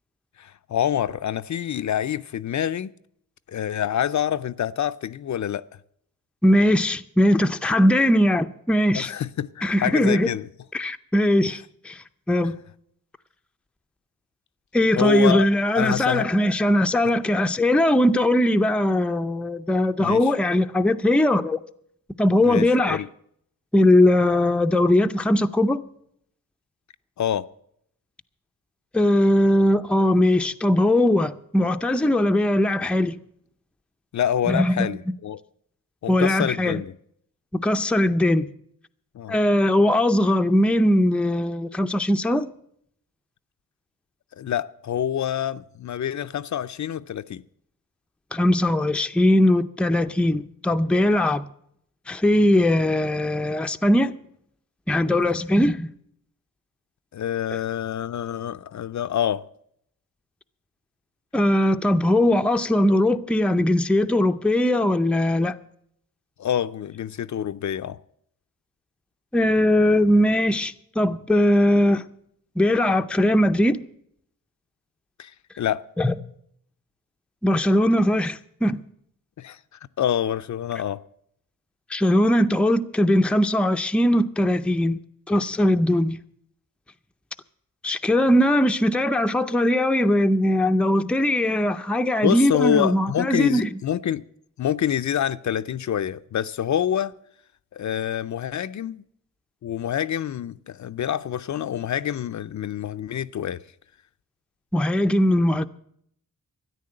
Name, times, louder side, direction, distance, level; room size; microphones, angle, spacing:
voice 1, 0.4-2.9 3.5-5.6 8.9-10.5 11.5-11.6 15.0-15.5 15.7-16.3 20.0-20.3 22.4-23.1 27.2-27.5 34.1-35.4 36.0-36.9 39.1-39.4 44.4-47.4 57.1-59.4 66.4-68.0 75.2-75.3 75.6-75.9 79.4-79.6 80.0-81.0 92.2-94.2 94.6-97.1 97.7-99.0 99.6-103.6, left 10 dB, 55° left, 0.5 m, -26 dB
voice 2, 6.4-9.1 9.6-10.3 10.7-12.6 14.7-21.6 22.2-23.0 23.7-25.8 28.9-33.2 34.5-34.9 36.1-36.8 37.6-38.5 39.3-42.5 48.3-51.4 52.1-54.1 54.9-55.9 61.3-65.5 69.3-72.0 72.6-73.8 76.0-76.1 77.4-78.8 81.9-85.0 85.3-86.2 87.8-93.7 104.7-105.7, left 1 dB, 5° left, 0.5 m, -20 dB
13.5 x 9.9 x 7.7 m
wide cardioid pair, 140°, 34 cm